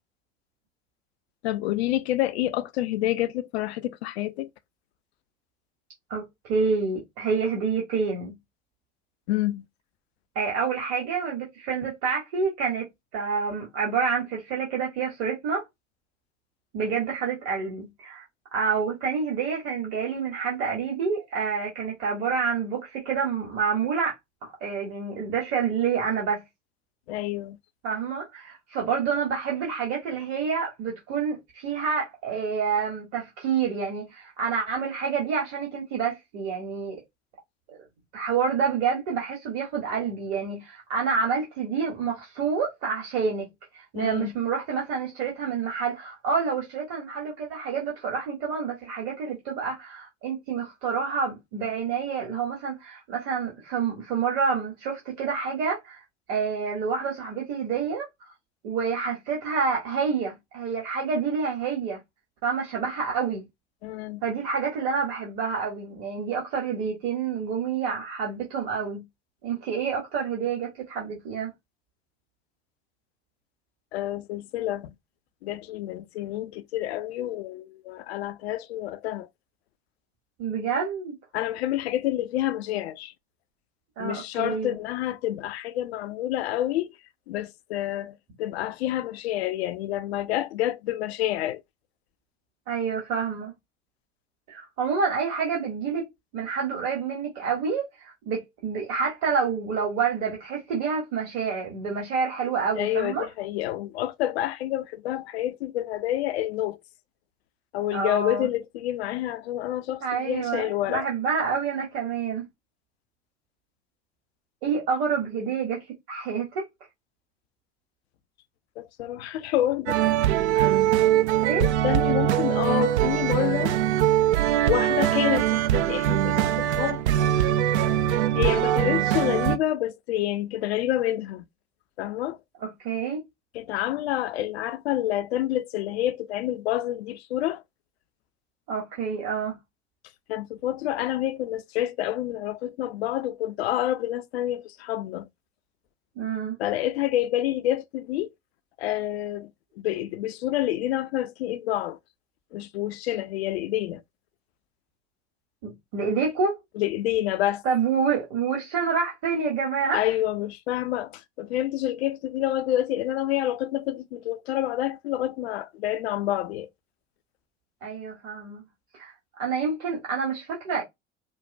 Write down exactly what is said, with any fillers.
طب قوليلي كده ايه اكتر هدية جاتلك فرحتك في حياتك؟ اوكي، هي هديتين. امم. آه، اول حاجه من البيست فريندز بتاعتي كانت آم، عباره عن سلسله كده فيها صورتنا. بجد خدت قلبي. آه، وتاني هديه كانت جايلي من حد قريبي. آه، كانت عباره عن بوكس كده م- معموله. آه، يعني سبيشال لي انا بس. ايوه. فاهمه. فبرضه انا بحب الحاجات اللي هي بتكون فيها آم، تفكير يعني. انا عامل حاجه دي عشانك انتي بس يعني. الحوار ده بجد بحسه بياخد قلبي يعني. انا عملت دي مخصوص عشانك. م- مش امم. م- رحت مثلا اشتريتها من محل. اه، لو اشتريتها من محل وكده حاجات بتفرحني طبعا، بس الحاجات اللي بتبقى انتي مختاراها بعناية، اللي هو مثلا مثلا في في مرة شفت كده حاجة آه لواحدة صاحبتي هدية. وحسيتها هي هي الحاجة دي ليها هي. فاهمة شبهها قوي. امم. فدي الحاجات اللي انا بحبها قوي يعني، دي اكتر هديتين جملي حبيتهم قوي. انتي ايه اكتر هدية جاتلك حبيتيها؟ آه، سلسلة جاتلي من سنين كتير قوي وما قلعتهاش من وقتها. بجد. انا بحب الحاجات اللي فيها مشاعر، اه، مش شرط اوكي. انها تبقى حاجة معمولة قوي، بس آه، تبقى فيها مشاعر، يعني لما جت جت بمشاعر. ايوه، فاهمة. عموما اي حاجة بتجيلك من حد قريب منك قوي. بت... ب... حتى لو لو وردة بتحسي بيها في مشاعر بمشاعر حلوة قوي، ايوه فاهمة. دي حقيقة، واكتر بقى حاجة بحبها في حياتي في الهدايا النوتس او الجوابات اه، اللي بتيجي معاها، عشان انا شخص بيعشق ايوه الورق. بحبها قوي انا كمان. ايه اغرب هدية جاتلك في حياتك؟ فبصراحة الحوار ده ايه. استني، ممكن اه في مرة واحدة كانت صاحبتي، احنا كنا صحاب. هي ما كانتش غريبة، بس يعني كانت غريبة منها، فاهمة. اوكي. كانت عاملة اللي عارفة التمبلتس اللي هي بتتعمل بازل دي بصورة. اوكي. اه. كان في فترة أنا وهي كنا ستريسد قوي من علاقتنا ببعض، وكنت أقرب لناس تانية في صحابنا. امم. فلقيتها جايبة لي الجفت دي آه ب- بصورة لإيدينا واحنا ماسكين إيد بعض، مش بوشنا، هي لإيدينا. بايديكم. لإيدينا بس. طب و- ووشنا راح فين يا جماعة؟ أيوة مش فاهمة، ما فهمتش الجفت دي لغاية دلوقتي، لأن أنا وهي علاقتنا فضلت متوترة بعدها كتير لغاية ما بعدنا عن بعض يعني. ايوه، فاهمة. انا يمكن انا مش فاكرة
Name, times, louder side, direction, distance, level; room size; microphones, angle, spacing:
voice 1, 1.4-4.5 9.3-9.6 27.1-27.6 43.9-44.3 63.8-64.2 73.9-74.9 75.4-79.3 81.3-83.1 84.0-86.9 87.3-91.6 102.8-106.8 107.7-111.1 118.8-120.0 120.5-120.8 121.6-123.7 124.7-127.0 128.3-131.5 132.0-132.4 133.5-137.6 140.3-145.3 146.6-148.3 148.8-149.5 149.8-152.0 152.5-154.0 156.8-157.6 159.9-166.7, left 13 dB, 60° left, 0.5 m, -28 dB
voice 2, 6.5-8.3 10.3-15.6 16.7-18.2 18.5-24.2 24.4-26.4 27.8-37.0 38.1-43.5 43.7-56.0 56.3-58.1 58.6-62.0 62.4-63.4 64.2-69.0 69.4-71.5 80.4-81.1 84.0-84.8 92.7-93.5 94.5-96.0 96.3-103.3 107.9-108.5 110.0-112.4 114.6-116.6 121.4-121.7 132.6-133.2 138.7-139.6 146.1-146.6 155.6-156.6 157.6-160.0 167.8-168.6 168.9-169.1 169.4-170.8, right 6 dB, 50° right, 1.7 m, -28 dB
sound 1, 119.9-129.6, right 12 dB, 65° right, 0.5 m, -22 dB
5.1 x 2.2 x 2.2 m
figure-of-eight pair, 70°, 36 cm